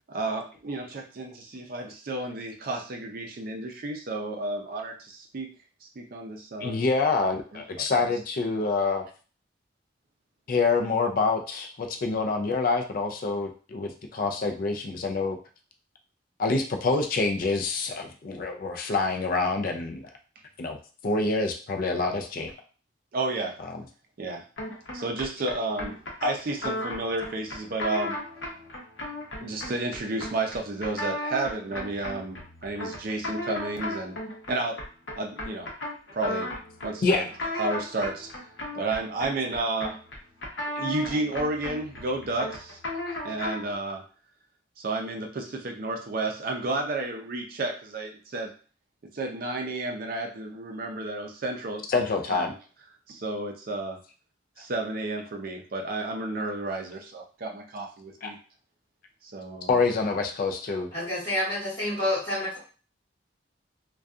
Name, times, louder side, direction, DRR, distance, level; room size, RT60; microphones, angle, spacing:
voice 1, 0.1-5.5 6.0-6.8 7.5-7.6 23.1-23.6 24.2-24.4 24.9-28.2 29.4-34.2 34.5-34.8 35.2-35.7 36.1-36.5 36.8-37.3 37.6-38.3 38.7-40.0 40.8-42.8 43.2-44.0 44.8-48.5 49.1-52.0 52.3-52.5 53.1-54.0 54.6-58.4 59.2-59.8, right 2 dB, 50° right, 3 dB, 0.5 m, -31 dB
voice 2, 6.6-9.0 10.5-15.4 16.4-20.0 20.6-20.8 21.0-22.5 23.6-23.8 37.0-37.3 43.1-43.2 51.9-52.5 58.2-58.3 59.7-60.9, left 3 dB, 50° left, 4 dB, 0.4 m, -26 dB
sound 1, 24.6-43.8, left 1 dB, 70° left, 0.8 m, -36 dB
voice 3, 60.9-62.6, left 1 dB, 30° left, -10 dB, 1.3 m, -28 dB
2.6 x 2.2 x 2.3 m, 0.37 s
head